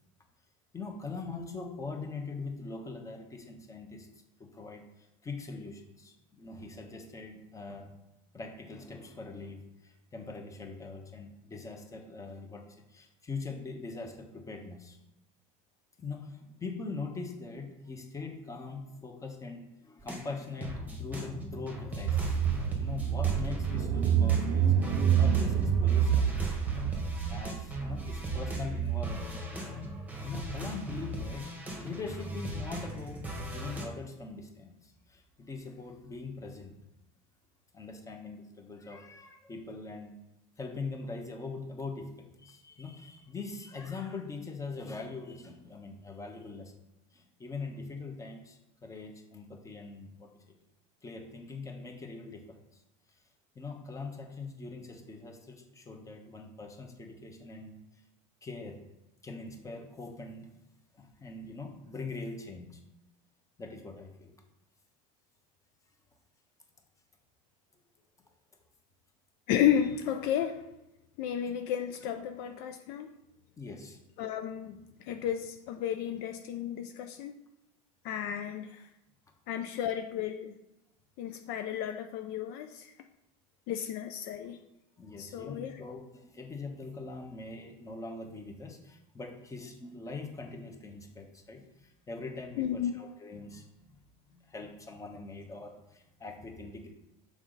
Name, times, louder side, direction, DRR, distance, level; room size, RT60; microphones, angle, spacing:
voice 1, 0.7-4.1 4.4-8.0 8.3-15.0 16.0-29.3 30.2-36.8 37.7-40.1 40.6-46.7 47.1-50.3 51.0-52.8 53.5-57.7 58.4-58.8 59.2-60.5 60.9-62.8 63.6-64.3 73.6-74.0 85.0-93.7 94.3-96.9, left 3 dB, 15° left, 3 dB, 1.1 m, -42 dB
sound 1, 20.0-28.8 29.0-33.9, equal, 10° right, 1.3 m, -39 dB
Car / Engine, 22.0-29.1, right 8 dB, 45° right, 0.5 m, -28 dB
voice 2, 69.5-70.6 71.2-73.1 74.2-74.8 75.1-77.3 78.0-78.9 79.5-80.5 81.2-82.9 83.7-84.6 85.2-85.7 92.6-93.0, left 10 dB, 55° left, 6 dB, 0.5 m, -32 dB
6.0 x 4.9 x 3.9 m, 0.90 s
supercardioid pair, 110°, 19 cm